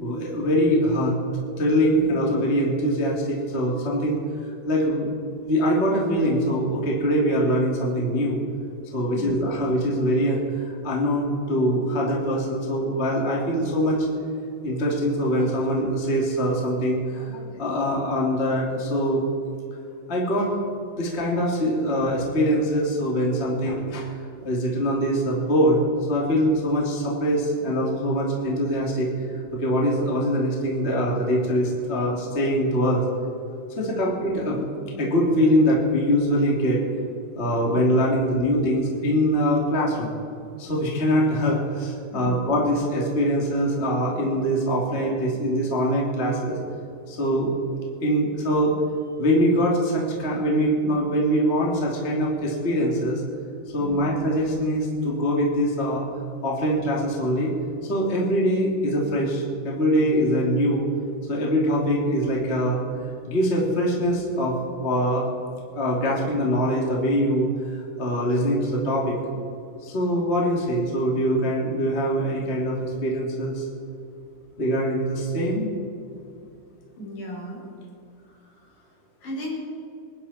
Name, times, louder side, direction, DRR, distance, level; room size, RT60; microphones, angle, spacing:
voice 1, 0.0-1.1 1.6-4.2 4.7-5.1 5.5-8.4 8.9-14.1 14.6-19.3 20.1-20.5 21.0-24.1 24.4-25.8 26.1-29.1 29.6-33.0 33.8-36.8 37.4-40.1 40.6-46.6 47.1-47.5 48.0-48.7 49.2-53.2 53.7-56.0 56.4-57.5 57.9-60.8 61.3-62.8 63.3-65.2 65.7-69.2 69.8-73.7 74.6-75.7, equal, 20° left, -3 dB, 2.2 m, -23 dB
voice 2, 9.1-9.7 33.8-34.1 42.1-42.4 53.8-54.0 77.0-77.6 78.2-79.6, left 1 dB, 75° left, -4 dB, 7.0 m, -37 dB
26.5 x 11.0 x 4.3 m, 2.5 s
omnidirectional pair, 5.2 m